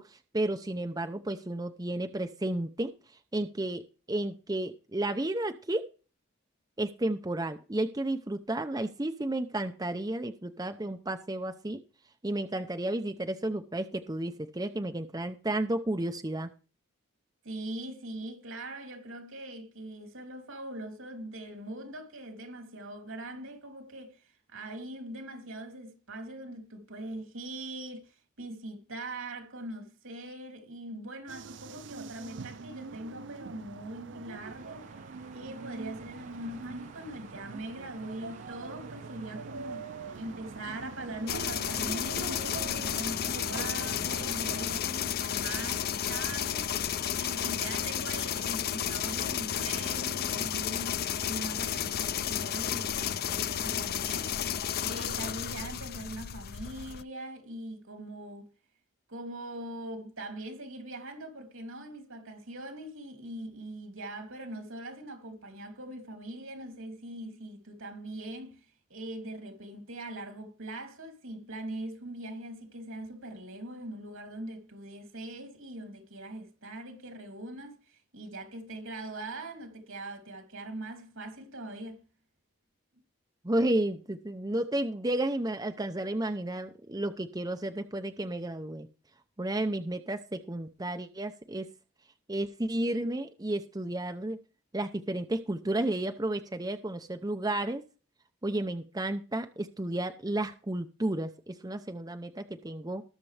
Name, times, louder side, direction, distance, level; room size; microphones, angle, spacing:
voice 1, 0.0-2.9 3.3-3.8 4.1-5.8 6.8-11.8 12.2-16.5 83.4-88.9 89.4-91.7 92.3-94.4 94.7-97.8 98.4-103.0, right 1 dB, 20° right, 0.6 m, -32 dB
voice 2, 17.4-34.9 35.3-58.5 59.1-82.0, right 1 dB, 80° right, 3.1 m, -42 dB
sound 1, 31.3-44.8, right 5 dB, 60° right, 0.4 m, -44 dB
sound 2, 34.4-54.3, right 2 dB, 35° right, 1.4 m, -54 dB
sound 3, 41.3-57.0, left 9 dB, 45° left, 0.4 m, -32 dB
20.0 x 6.7 x 3.3 m
head